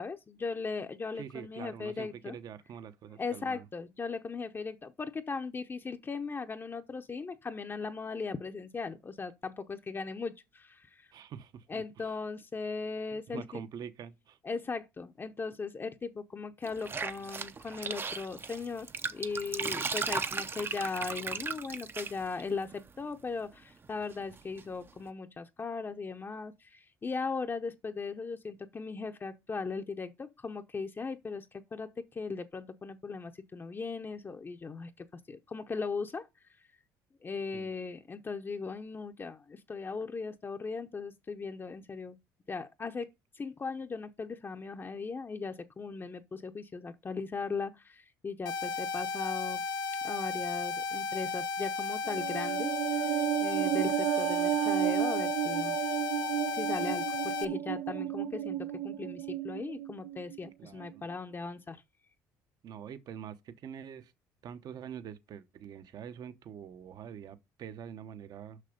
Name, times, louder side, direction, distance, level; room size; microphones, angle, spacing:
voice 1, 0.0-2.4 3.1-11.1 11.7-13.6 14.4-36.3 37.2-42.2 42.5-43.1 43.3-49.6 50.0-53.1 53.4-55.9 56.5-58.6 58.8-61.8, left 4 dB, 25° left, 0.8 m, -38 dB
voice 2, 1.2-3.7 11.1-12.1 13.3-14.4 37.5-37.7 60.6-61.1 62.6-64.1 64.4-68.6, right 8 dB, 55° right, 1.0 m, -45 dB
sound 1, 16.6-22.9 23.8-24.6, right 5 dB, 30° right, 0.7 m, -36 dB
sound 2, 48.5-57.5, left 4 dB, 65° left, 1.0 m, -34 dB
sound 3, 52.0-60.5 60.8-60.9, right 13 dB, 75° right, 0.6 m, -32 dB
6.6 x 6.0 x 5.2 m
supercardioid pair, 90°, 8 cm